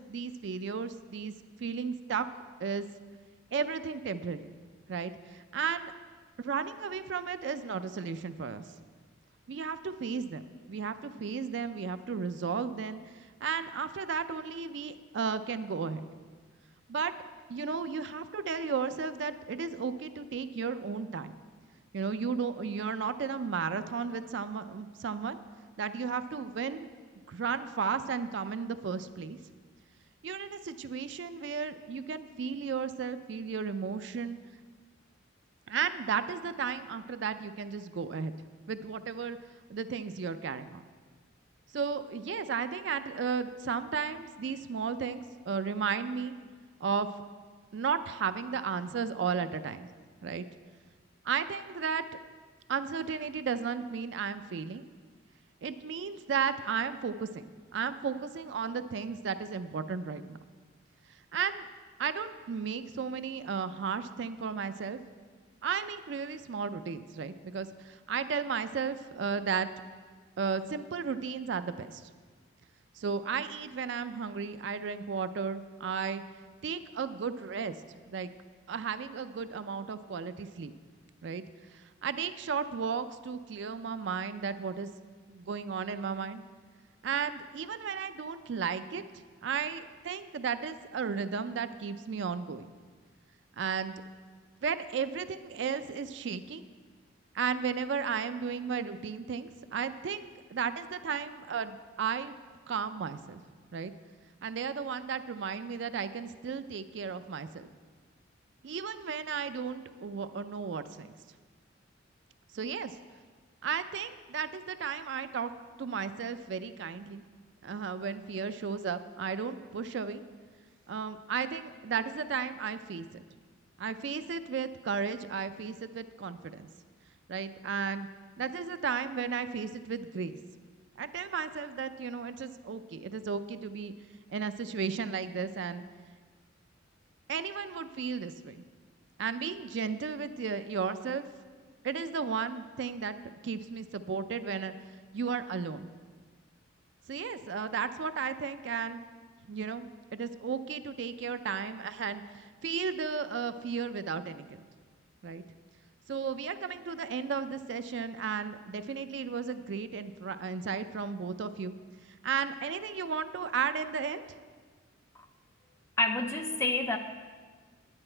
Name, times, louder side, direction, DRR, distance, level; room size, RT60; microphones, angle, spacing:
voice 1, 0.1-1.3 1.6-2.3 2.6-2.8 3.5-4.5 4.9-5.9 6.4-8.6 9.5-10.4 10.7-16.0 16.9-17.1 17.5-21.3 21.9-25.4 25.8-26.9 27.3-29.4 30.2-34.4 35.7-38.3 38.7-39.4 39.7-40.8 41.7-46.4 46.8-47.1 47.7-49.9 50.2-50.5 51.2-52.1 52.7-54.8 55.6-57.4 57.7-60.4 61.3-61.7 62.0-65.0 65.6-69.7 70.4-72.1 73.0-76.2 76.6-77.7 78.1-78.3 78.7-80.7 81.2-81.4 81.7-84.9 85.3-86.4 87.0-89.0 89.4-92.7 93.6-94.0 94.6-96.6 97.3-102.4 102.7-103.4 103.7-103.9 104.4-107.7 108.6-111.1 112.5-113.0 113.6-115.5 115.8-117.2 117.6-120.2 120.9-123.2 123.8-126.7 127.3-128.1 128.4-130.4 131.0-133.9 134.3-135.8 137.3-138.6 139.2-141.3 141.8-143.2 143.4-144.7 145.1-145.9 147.1-149.0 149.5-154.6 155.2-155.4 156.1-161.8 162.2-164.2, right 6 dB, 65° right, 12 dB, 0.4 m, -34 dB
voice 2, 166.0-167.0, left 2 dB, 15° left, 5 dB, 0.5 m, -28 dB
9.8 x 9.6 x 4.4 m, 1.5 s
head